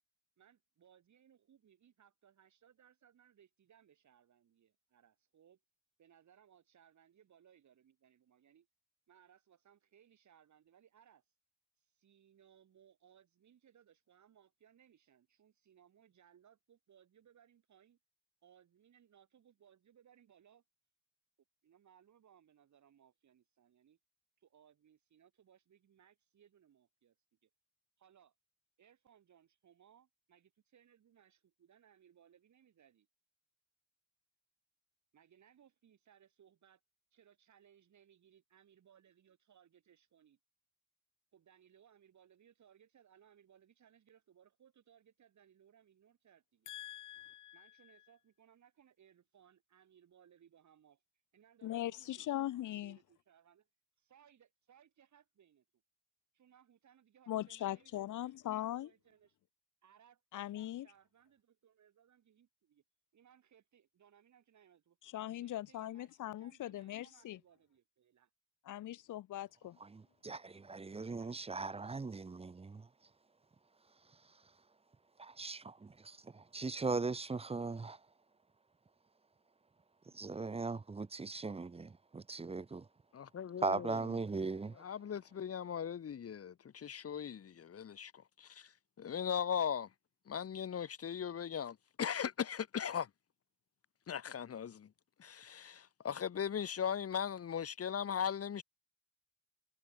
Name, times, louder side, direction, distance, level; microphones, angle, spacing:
voice 1, 0.4-5.6 6.0-8.7 9.1-11.2 11.8-18.0 18.4-20.6 21.6-24.0 24.4-27.2 27.4-27.5 28.0-28.3 28.8-33.1 35.1-36.8 37.1-40.4 41.3-46.7 47.5-51.0 51.3-53.7 54.0-55.6 56.3-59.4 59.8-62.8 63.1-65.0 65.3-68.3 68.8-68.9, right 9 dB, 65° right, 6.5 m, -66 dB
voice 2, 46.7-47.7 51.6-53.0 57.3-58.9 60.3-60.9 65.0-67.4 68.6-69.8, left 13 dB, 75° left, 1.0 m, -40 dB
voice 3, 69.8-72.5 75.2-78.0 80.1-82.9 83.6-84.8, right 3 dB, 20° right, 0.7 m, -39 dB
voice 4, 83.1-84.0 84.8-88.7 89.0-89.9 90.3-93.1 94.1-94.9 95.2-98.6, left 8 dB, 50° left, 1.4 m, -38 dB
supercardioid pair, 65°, 31 cm